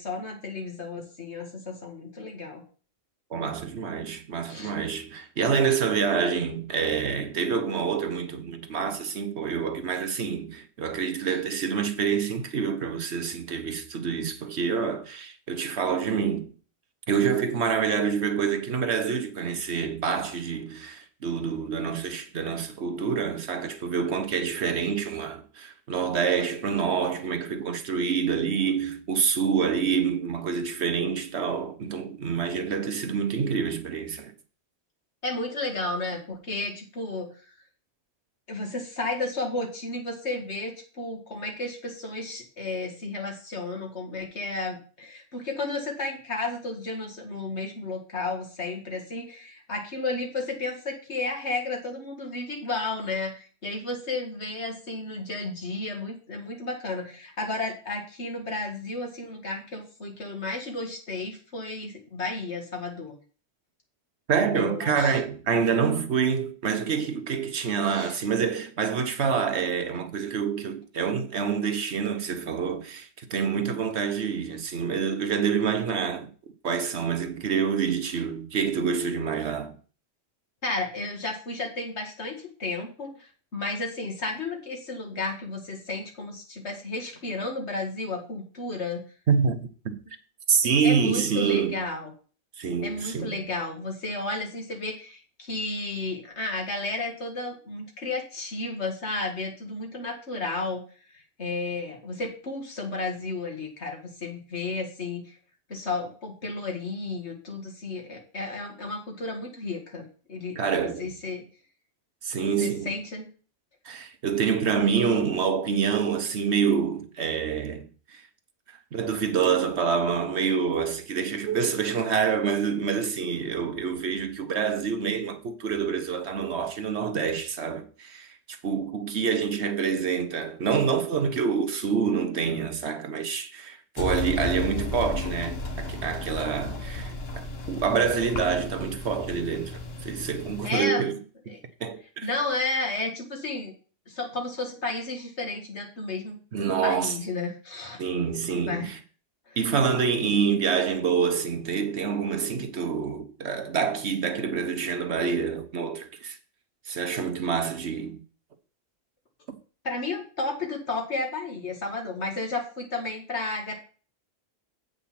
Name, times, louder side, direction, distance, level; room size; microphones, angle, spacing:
voice 1, 0.0-2.6 4.5-4.7 11.3-11.4 26.4-26.5 35.2-37.5 38.5-63.1 64.6-65.2 67.9-68.2 80.6-89.0 90.8-92.1 92.8-105.4 105.7-111.4 112.6-113.3 140.6-141.1 141.5-141.6 142.2-143.7 144.1-146.4 146.8-148.0 148.7-148.9 149.5-149.6 159.8-163.7, left 3 dB, 80° left, 2.4 m, -33 dB
voice 2, 3.3-16.5 17.1-34.3 64.3-76.3 76.6-79.8 89.3-90.0 90.5-91.8 92.6-93.4 110.6-111.1 112.2-112.9 113.8-118.2 118.9-141.2 141.8-142.3 146.5-147.1 148.0-149.0 149.6-156.4 156.9-158.2, right 6 dB, 75° right, 1.3 m, -27 dB
sound 1, 134.0-140.6, left 3 dB, 65° left, 1.5 m, -34 dB
8.4 x 5.4 x 5.8 m
omnidirectional pair, 1.1 m